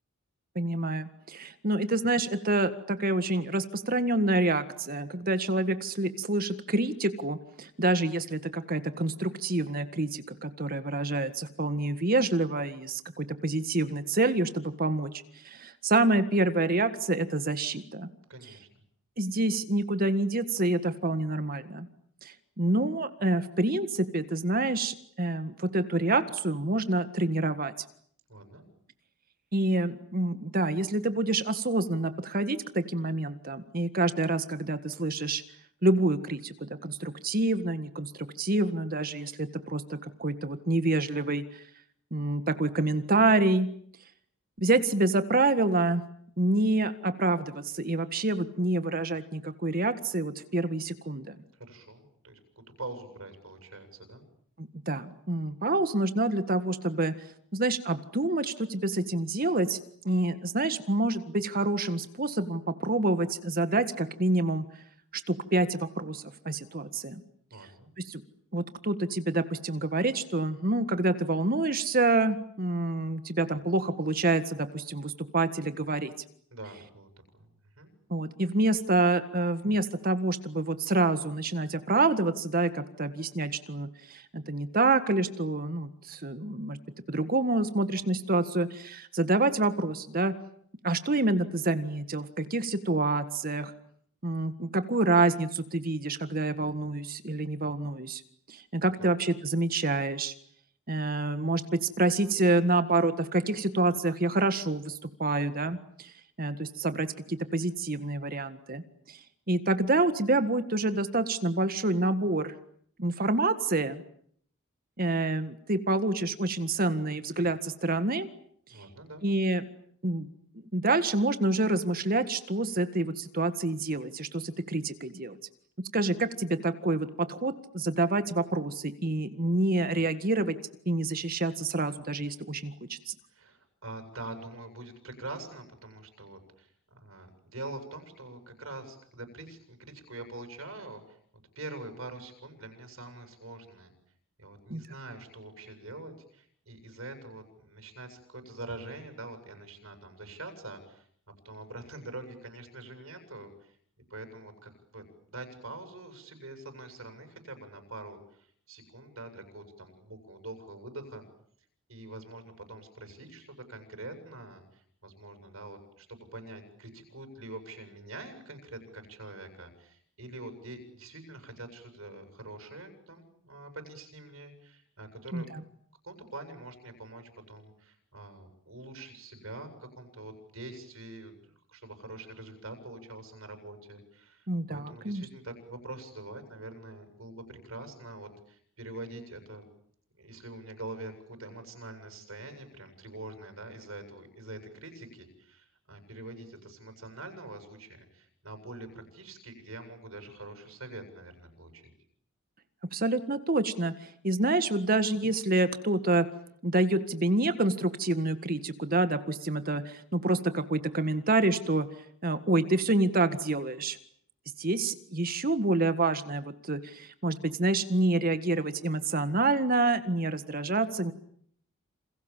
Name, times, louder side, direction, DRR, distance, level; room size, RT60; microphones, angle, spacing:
voice 1, 0.6-18.1 19.2-21.9 22.2-27.7 29.5-35.4 35.8-41.6 42.1-43.7 44.6-46.0 46.4-51.4 54.6-57.1 57.5-59.8 60.1-64.7 65.1-67.2 68.1-68.2 68.5-76.1 78.1-86.8 87.1-90.3 90.8-93.7 94.2-98.2 98.5-100.3 100.9-106.1 106.4-108.8 109.1-109.2 109.5-112.5 113.0-114.0 115.0-118.3 119.2-119.7 120.0-120.3 120.7-125.4 125.9-130.6 130.9-133.1 144.7-144.8 175.3-175.6 184.5-185.3 202.9-206.3 206.6-211.9 212.2-214.0 214.6-221.1, right 2 dB, 45° right, 11 dB, 1.7 m, -27 dB
voice 2, 18.3-18.7 28.3-28.6 51.5-54.2 67.5-67.9 76.5-77.5 77.8-77.9 99.0-99.1 118.7-119.3 133.3-141.2 141.5-143.9 144.4-151.1 151.4-153.7 154.1-161.3 161.9-175.5 176.0-181.3 181.7-189.7 190.1-201.9, right 2 dB, 75° right, 7 dB, 7.9 m, -44 dB
29.0 x 27.5 x 7.4 m, 0.64 s
head